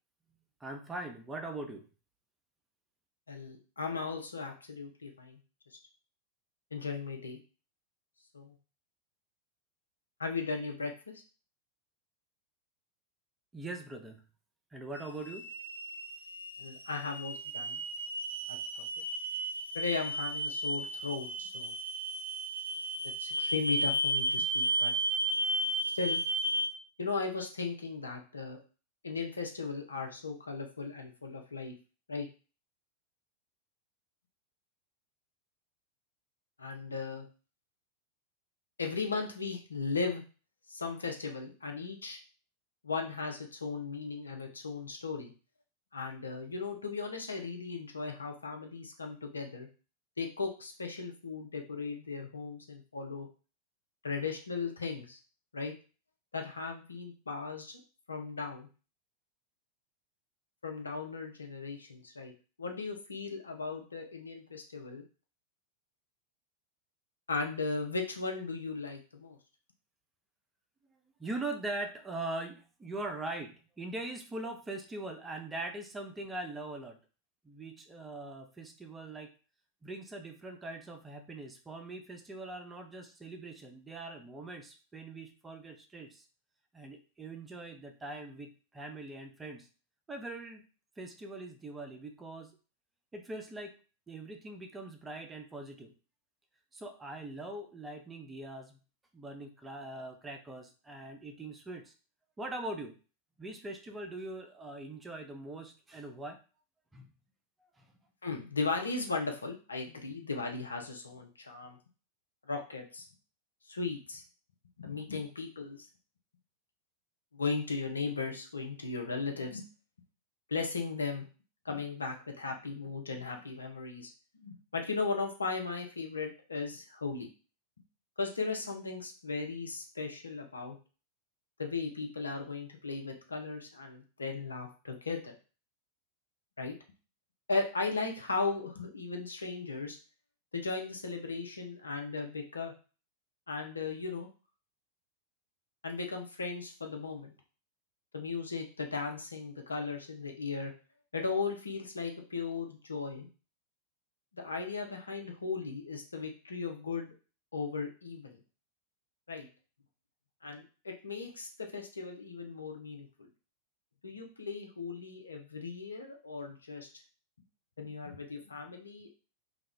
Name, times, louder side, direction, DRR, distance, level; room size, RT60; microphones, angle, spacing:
voice 1, 0.6-1.8 13.5-14.2 14.7-15.5 71.2-77.0 77.4-79.3 79.8-86.2 86.7-89.7 90.1-90.6 91.0-92.6 93.1-93.7 94.1-95.9 96.7-98.8 99.1-101.9 102.4-103.0 103.4-106.4 106.9-107.1 107.8-107.9, right 2 dB, 15° right, 6 dB, 0.4 m, -42 dB
voice 2, 3.3-5.4 6.7-7.4 8.3-8.5 10.2-11.2 16.6-17.8 18.5-18.9 19.7-21.7 23.2-24.9 25.9-26.2 27.0-28.6 29.0-31.7 32.1-32.3 36.6-37.3 38.8-40.2 40.7-42.2 42.8-45.3 45.9-49.7 50.2-53.3 54.0-55.2 55.5-55.7 56.3-57.8 58.1-58.7 60.6-62.3 62.6-65.0 67.3-69.4 108.2-111.8 112.5-113.1 113.7-114.2 114.8-115.8 117.3-119.7 120.5-121.2 121.6-124.1 124.4-127.3 128.2-130.8 131.6-135.4 136.6-136.7 137.5-140.0 140.5-142.7 143.5-144.3 145.8-147.3 148.1-150.7 151.1-153.3 154.3-157.1 157.5-158.4 159.3-159.5 160.4-163.3 164.0-166.9 167.8-169.1, left 4 dB, 75° left, 3 dB, 0.5 m, -37 dB
sound 1, 15.0-26.7, right 1 dB, 85° right, 0.4 m, -33 dB
2.3 x 2.0 x 3.4 m, 0.35 s
figure-of-eight pair, 90°, 0 cm